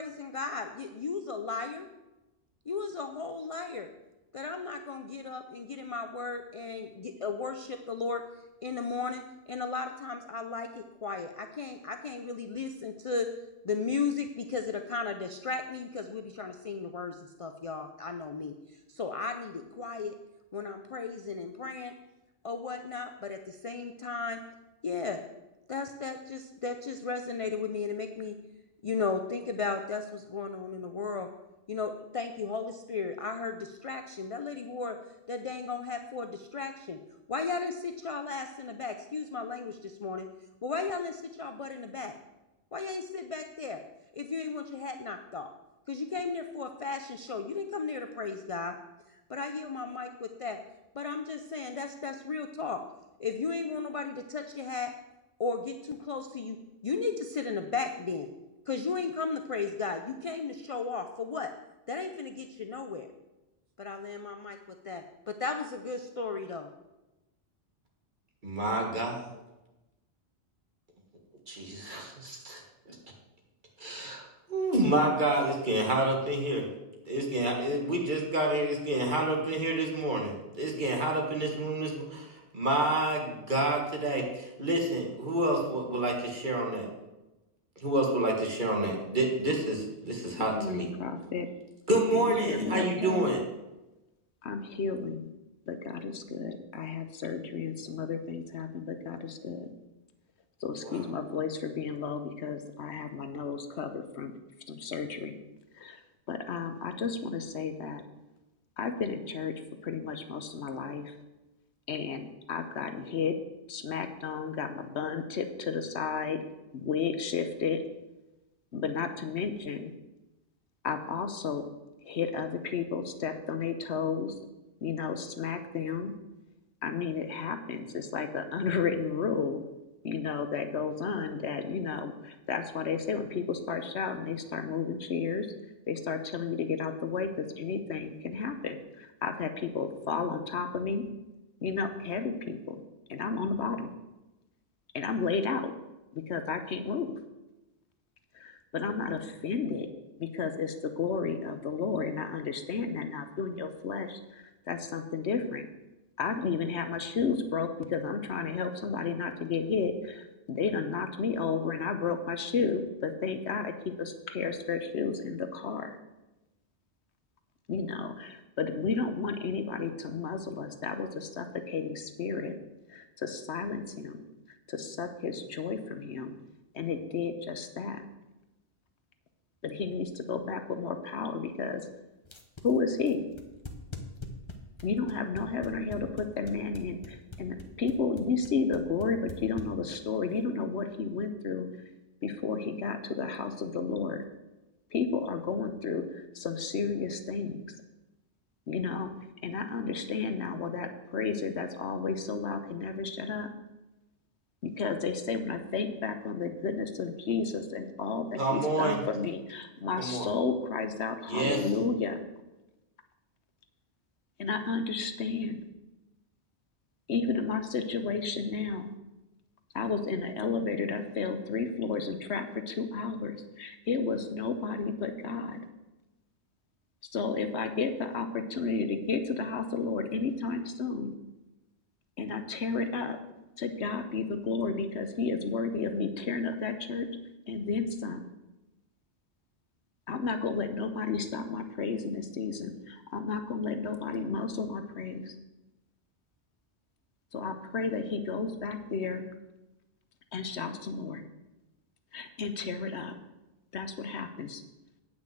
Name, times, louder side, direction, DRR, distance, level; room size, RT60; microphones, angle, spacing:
voice 1, 0.0-1.9 2.7-3.9 4.3-8.2 8.6-13.3 13.6-20.1 20.5-21.9 22.4-24.4 24.8-25.2 25.7-28.4 28.8-31.3 31.7-35.0 35.3-37.0 37.3-40.3 40.6-42.1 42.7-43.8 44.1-45.5 45.9-48.8 49.1-50.6 50.9-52.8 53.2-54.9 55.4-56.6 56.8-58.3 58.7-61.5 61.9-63.1 63.8-66.7, left 5 dB, 45° left, 6 dB, 0.5 m, -35 dB
voice 2, 68.4-69.2 71.5-72.6 72.9-73.0 73.8-76.7 77.1-86.9 87.8-90.9 91.9-93.4 100.8-101.0 208.4-209.0 210.0-210.3 211.3-211.9, right 1 dB, 45° right, 0 dB, 1.9 m, -29 dB
voice 3, 90.4-91.5 92.1-93.3 94.4-95.3 95.7-99.7 100.6-104.3 104.7-105.4 105.8-106.0 106.3-108.0 108.8-109.6 109.8-111.1 111.9-113.4 113.7-116.4 116.7-117.8 118.7-119.9 120.8-121.7 122.0-124.4 124.8-126.1 126.8-129.6 130.0-135.5 135.9-141.1 141.6-142.8 143.1-143.9 144.9-145.7 146.1-147.2 148.3-149.9 150.2-155.7 156.2-166.0 167.7-172.6 172.9-174.2 174.7-176.4 176.7-178.0 179.6-181.8 182.6-183.2 184.8-191.7 192.2-194.2 194.9-197.7 198.7-199.1 199.4-203.5 204.6-212.2 214.4-215.6 217.1-218.9 219.7-225.6 227.1-231.1 232.2-233.2 233.6-237.1 237.5-238.2 240.1-245.4 247.3-249.3 250.3-251.2 252.1-253.2 253.7-254.6, left 5 dB, 70° left, 9 dB, 1.1 m, -32 dB
sound 1, 182.2-190.2, left 4 dB, 25° left, 0.9 m, -43 dB
8.9 x 5.8 x 7.5 m, 1.0 s
omnidirectional pair, 1.2 m